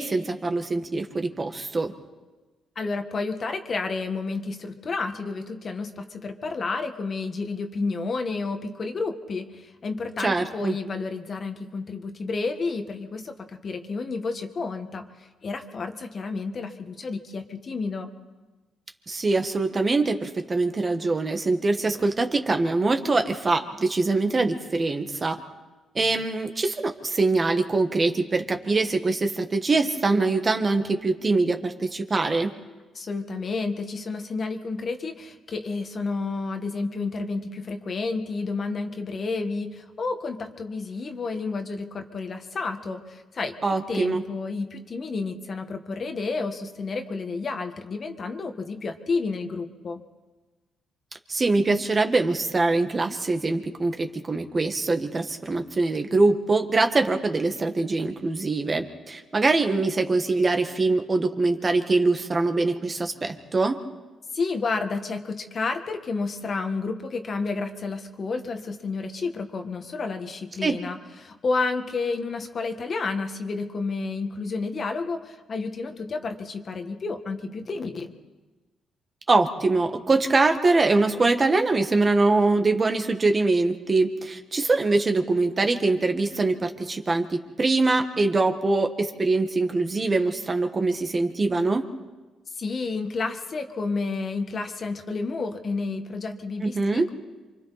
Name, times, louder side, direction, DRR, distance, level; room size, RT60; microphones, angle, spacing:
voice 1, 0.0-1.9 10.2-10.7 19.1-25.4 25.9-32.5 43.6-44.2 51.3-63.8 70.6-70.7 79.3-91.9 96.6-97.1, right 3 dB, 30° right, 5 dB, 1.6 m, -23 dB
voice 2, 2.8-18.1 32.9-50.0 64.3-78.1 92.6-97.1, left 4 dB, 45° left, 5 dB, 1.7 m, -30 dB
28.0 x 24.5 x 4.2 m, 1.2 s
cardioid pair, 90°, 0 cm